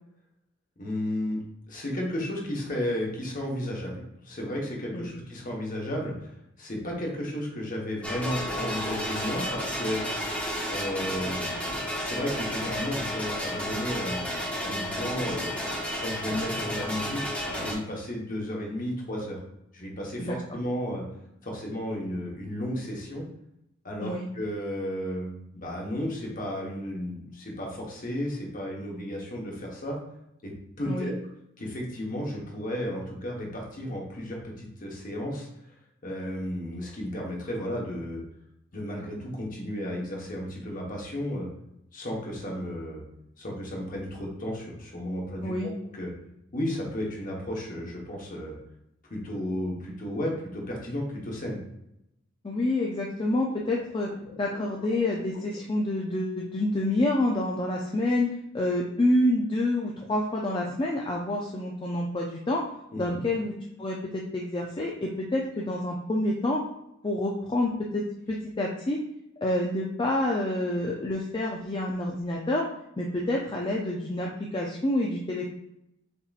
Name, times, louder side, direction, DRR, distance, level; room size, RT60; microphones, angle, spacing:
voice 1, 0.8-1.4 1.7-10.0 10.7-11.5 11.9-14.2 14.6-15.6 16.0-19.4 19.7-21.0 21.4-23.3 23.8-30.0 30.4-30.5 30.8-31.1 31.6-35.5 36.0-38.2 38.7-41.5 41.9-43.0 43.4-46.1 46.5-48.6 49.1-51.6 62.9-63.2, equal, 40° left, -1 dB, 1.1 m, -33 dB
sound 1, 8.0-17.7, equal, 5° left, 1.1 m, -32 dB
voice 2, 52.4-54.1 54.4-58.3 58.5-62.6 63.0-63.5 63.8-66.6 67.0-69.0 69.4-72.7 73.0-75.5, left 1 dB, 25° left, -1 dB, 0.4 m, -28 dB
sound 2, 53.5-55.6, left 1 dB, 55° left, 1.6 m, -49 dB
6.7 x 2.9 x 2.4 m, 0.82 s
head